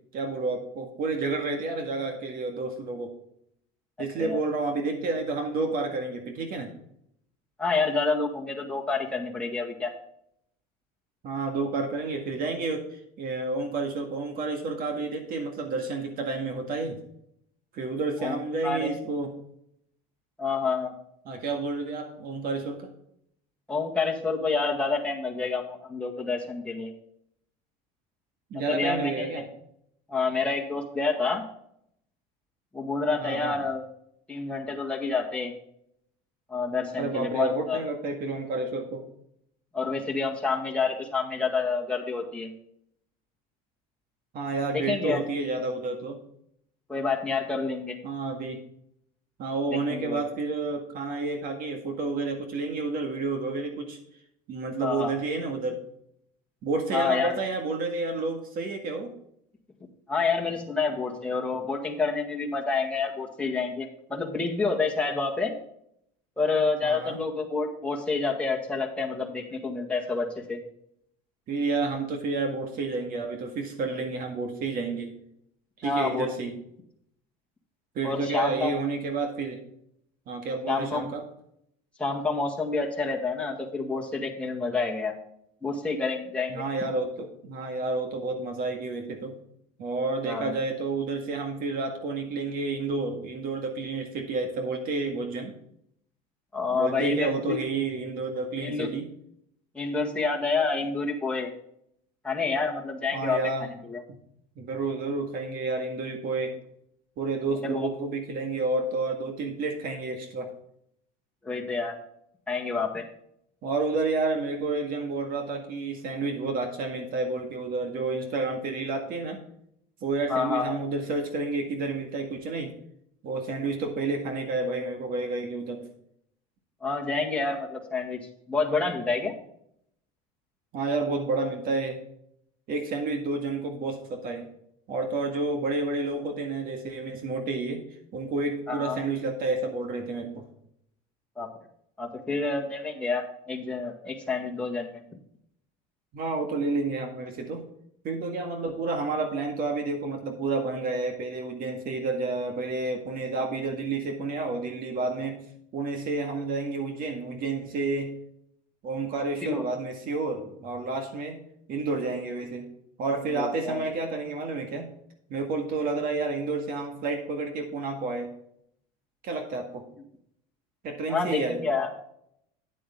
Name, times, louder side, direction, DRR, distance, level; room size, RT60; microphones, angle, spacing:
voice 1, 0.1-3.1 4.0-6.7 11.2-17.0 17.7-19.3 21.3-22.9 28.5-29.5 33.2-33.5 37.0-39.0 44.3-46.2 48.0-48.6 49.4-54.0 54.5-55.8 56.6-59.1 66.8-67.2 71.5-75.1 75.8-76.5 78.0-79.6 80.3-81.2 86.5-89.3 89.8-95.5 96.7-99.1 103.1-103.7 104.6-106.6 107.2-110.5 113.6-119.4 120.0-122.7 123.2-125.8 130.7-132.0 132.7-134.4 134.9-137.8 138.1-140.5 146.1-147.6 148.0-155.4 155.7-158.1 158.8-161.4 161.7-162.7 163.0-164.9 165.3-168.3 169.2-169.9 170.8-171.6, right 3 dB, 50° right, 4 dB, 1.9 m, -30 dB
voice 2, 7.6-9.9 18.2-18.9 20.4-20.9 23.7-26.9 28.7-29.4 30.1-31.4 32.7-33.8 34.3-35.5 36.5-37.8 39.7-42.5 44.7-45.2 46.9-48.0 49.7-50.2 54.8-55.1 56.9-57.4 60.1-65.5 66.4-70.6 75.8-76.3 78.0-78.7 80.7-81.0 82.0-85.2 85.6-86.6 90.3-90.5 96.5-97.6 98.6-98.9 99.7-101.5 102.2-104.0 107.6-107.9 111.4-111.9 112.5-113.0 120.3-120.8 126.8-128.2 128.5-129.3 138.7-139.0 141.4-141.5 142.0-145.0 159.4-159.6 163.3-163.8 171.1-171.9, left 4 dB, 5° left, -2 dB, 1.9 m, -28 dB
9.4 x 8.3 x 3.6 m, 0.72 s
supercardioid pair, 120°, 19 cm